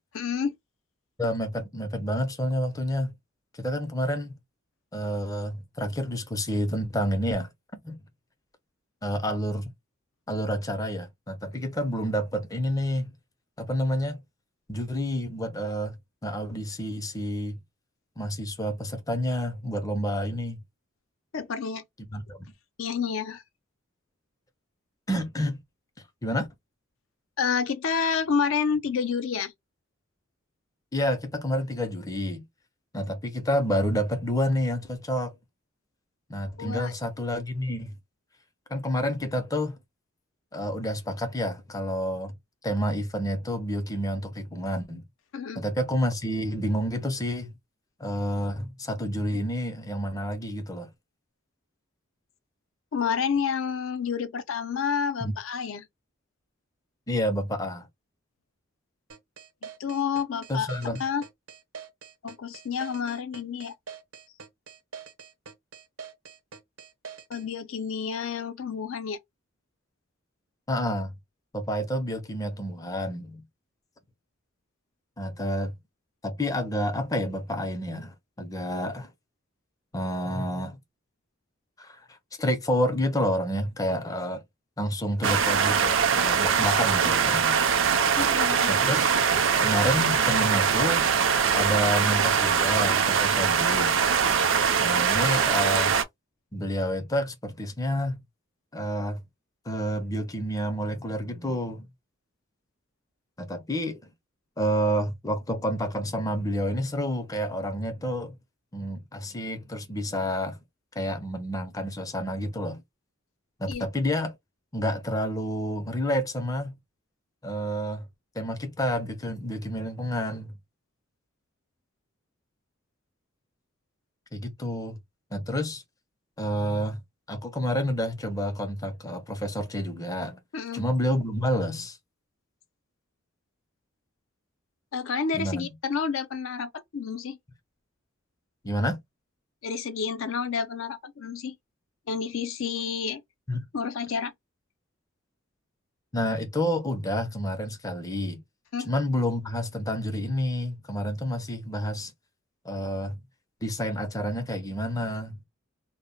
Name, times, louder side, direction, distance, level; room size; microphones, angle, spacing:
voice 1, 0.1-0.5 21.3-21.8 22.8-23.4 27.4-29.5 36.6-36.9 45.3-45.6 52.9-55.9 59.6-60.7 61.0-61.2 62.2-63.7 67.3-69.2 88.2-88.8 113.7-113.8 130.5-130.8 134.9-137.4 139.6-141.5 142.1-143.2 143.7-144.3 148.7-148.9, left 6 dB, 70° left, 0.4 m, -29 dB
voice 2, 1.2-3.1 3.5-4.4 4.9-7.5 7.8-8.0 9.0-9.7 10.3-13.1 13.6-14.2 14.7-17.6 18.2-20.6 22.1-22.4 25.1-25.6 26.2-26.5 30.9-32.4 32.9-35.3 36.3-38.0 38.7-39.8 40.5-42.3 42.6-45.0 45.6-47.5 48.0-50.9 55.2-55.3 57.1-57.9 60.5-61.0 70.7-71.1 71.5-73.4 75.2-75.7 76.2-79.1 79.9-80.8 81.8-84.4 84.8-87.6 88.7-89.1 89.6-91.1 91.5-94.0 94.8-96.0 96.5-98.2 98.7-99.2 99.7-101.9 103.4-104.1 104.6-108.4 108.7-110.6 111.0-112.8 113.6-114.3 114.7-116.8 117.4-118.1 118.4-120.5 124.3-125.0 125.3-125.8 126.4-127.0 127.3-130.4 130.7-132.0 135.3-135.7 138.6-139.0 143.5-143.7 146.1-148.4 148.8-152.1 152.6-153.2 153.6-155.4, equal, 15° left, 0.5 m, -29 dB
sound 1, 59.1-67.4, right 6 dB, 85° right, 0.8 m, -43 dB
sound 2, 85.2-96.0, right 6 dB, 65° right, 0.4 m, -22 dB
2.1 x 2.0 x 3.6 m
head